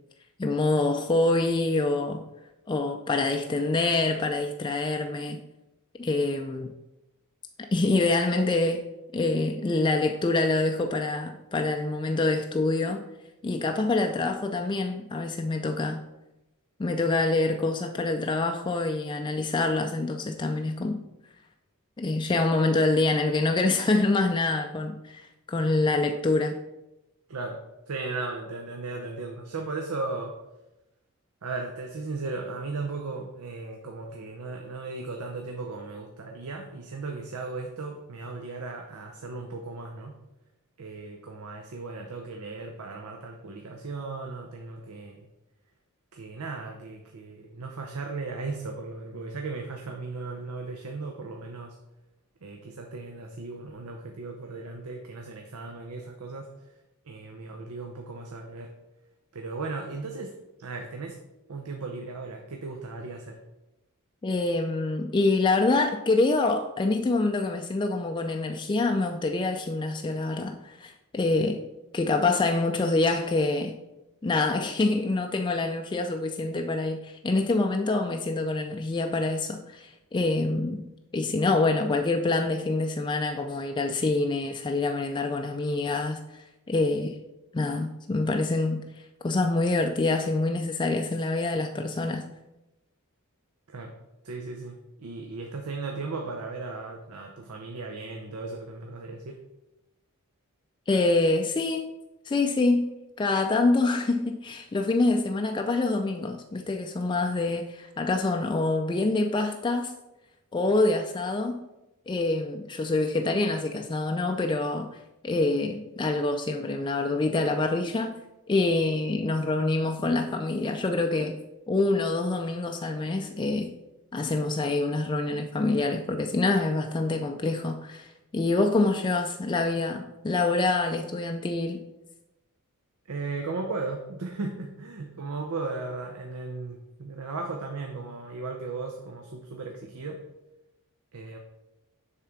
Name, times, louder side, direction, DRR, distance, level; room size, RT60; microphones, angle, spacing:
voice 1, 0.4-2.2 2.7-5.4 6.0-6.7 7.7-8.8 9.1-13.0 13.4-16.0 16.8-21.0 22.0-26.5 64.2-71.6 71.9-73.8 74.2-80.8 81.1-87.2 87.5-88.8 89.2-92.2 100.9-101.9 102.3-109.9 110.5-111.6 112.1-114.9 115.2-118.2 118.5-121.3 121.7-123.7 124.1-131.8, left 2 dB, 20° left, 4 dB, 0.3 m, -26 dB
voice 2, 27.3-30.4 31.4-40.2 40.8-45.3 46.1-51.8 52.4-56.5 57.0-58.7 59.3-60.3 60.6-61.2 61.5-63.4 93.7-93.9 94.2-99.4 133.1-140.2 141.1-141.4, right 3 dB, 85° right, 2 dB, 0.7 m, -36 dB
6.6 x 3.7 x 5.8 m, 0.96 s
head